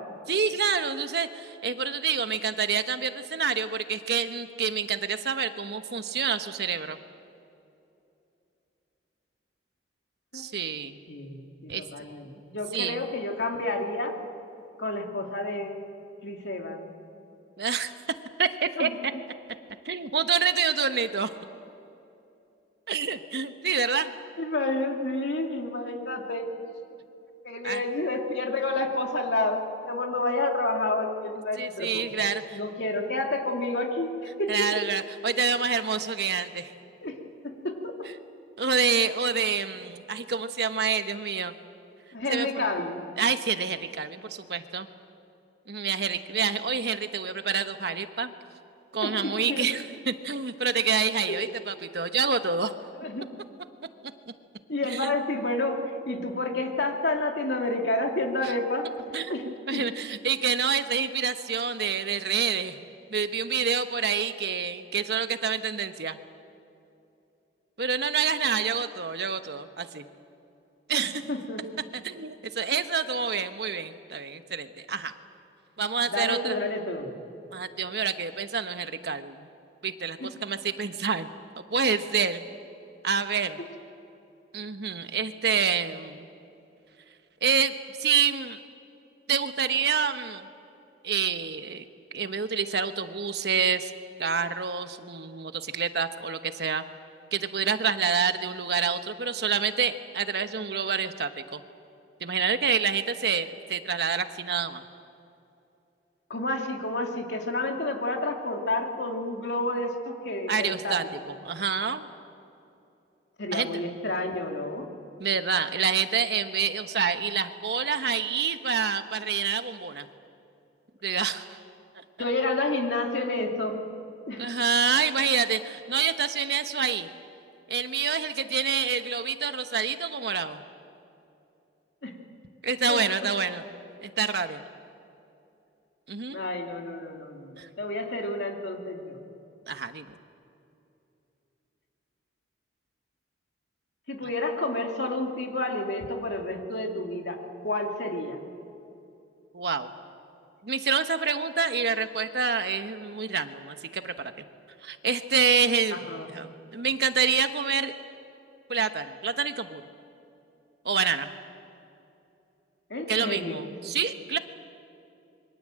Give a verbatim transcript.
Sí, claro, entonces es por eso te digo, me encantaría cambiar de escenario porque es que, que me encantaría saber cómo funciona su cerebro. Sí, Sí, sí, es, totalmente. Yo creo que yo sí. cambiaría con la esposa de Chris Evans. Un tornito y un tornito. Sí, ¿verdad? Imagínate, sí, imagínate que Ah, viene y despierte con la esposa al lado. Mi amor, no vayas a trabajar hoy. Y él iba a decir, sí, pero sí, ¿por claro. qué? No quiero, quédate conmigo aquí. Claro, claro. Hoy te veo más hermoso que antes. O de, o de, mm, ay, ¿cómo se llama él? Dios mío. Se me Henry fue. Cavill. Ay, sí, es de Henry Carvin, por supuesto. Mira, Henry, mira, hoy Henry te voy a preparar dos arepas con jamón y que, pero te quedáis ahí, ¿oíste, papito? Yo hago todo. Y él va a decir, bueno, ¿y tú por qué estás tan latinoamericana haciendo arepas? Y que no, esa es inspiración de, de redes. Me vi un video por ahí que, que eso es lo que estaba en tendencia. Pero no, no hagas nada, yo hago todo, yo hago todo, así. Eso, eso estuvo bien, muy bien, está bien, excelente. Ajá. Vamos a hacer Dale tú, otra. dale tú. Ah, Dios mío, ahora quedé pensando en Henry Cavill. Viste, las cosas que me hacéis pensar. No puede ser. A ver. Ujú, este. eh, si te gustaría, mm, eh, en vez de utilizar autobuses, carros, mm, motocicletas o lo que sea, que te pudieras trasladar de un lugar a otro, pero solamente a través de un globo aerostático. ¿Te imaginas que la gente se, se trasladara así nada más? ¿Cómo así? ¿Cómo así? Que solamente me pueda transportar con un globo de estos que aerostático. Aerostático, ajá. La Sería muy gente, extraño, ¿no? ¿verdad? La gente en vez, o sea, y las colas ahí para rellenar la bombona. ¿Verdad? Yo llegando al gimnasio en eso. Ajá, imagínate. No, yo estacioné eso ahí. El mío es el que tiene el globito rosadito con morado. Está bueno, está bueno. Está raro. Ujú. Ay, no, no, no, no, no. Te voy a hacer una entonces yo. Ajá, dime. Si pudieras comer solo un tipo de alimento por el resto de tu vida, ¿cuál sería? Wow. Me hicieron esa pregunta y la respuesta es muy random, así que prepárate. Este, Ajá. me encantaría comer plátano, plátano y cambur, o banana, ¿En que es lo serio? mismo. Sí, claro.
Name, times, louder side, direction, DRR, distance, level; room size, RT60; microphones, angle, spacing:
voice 1, 0.3-7.0 10.3-11.0 11.7-11.8 12.7-13.0 17.6-17.9 18.4-18.9 19.8-21.3 22.9-24.1 27.6-27.8 31.6-32.4 34.5-36.7 38.6-41.5 42.3-42.5 43.2-44.9 45.7-48.3 48.9-52.7 54.8-55.1 58.4-58.5 59.1-62.8 63.1-66.2 67.8-70.0 70.9-71.2 72.0-75.1 75.8-76.6 77.5-79.5 79.8-81.3 81.7-82.4 83.0-83.6 84.5-86.2 87.4-87.7 88.0-88.6 89.3-90.5 91.0-91.9 92.1-93.9 94.2-96.8 97.3-101.6 102.2-104.8 110.5-112.1 113.5-113.8 115.2-120.1 121.0-121.6 122.0-122.1 124.4-127.1 127.7-130.6 132.6-133.6 134.0-134.6 136.1-136.5 137.6-137.7 139.7-140.0 149.5-149.9 150.6-154.3 154.8-156.0 156.3-157.9 158.7-159.8 160.8-161.3 163.1-164.4, right 6 dB, 65° right, 9 dB, 1.2 m, -27 dB
voice 2, 11.1-14.1 14.8-15.8 16.2-16.9 18.8-19.2 24.4-26.5 27.4-32.3 32.5-34.1 34.4-34.8 37.0-37.1 37.4-38.0 42.1-43.0 49.0-49.1 49.5-49.7 53.0-53.3 54.7-58.9 59.3-59.4 59.7-59.8 70.9-71.6 76.0-77.1 80.2-80.3 106.3-111.0 113.4-114.9 122.2-123.8 124.3-124.5 132.0-132.1 132.9-133.0 136.3-139.2 144.1-147.4 147.6-148.4 155.9-156.3 162.9-163.6, left 2 dB, 80° left, 2 dB, 2.6 m, -30 dB
26.5 x 23.5 x 7.7 m, 2.8 s
head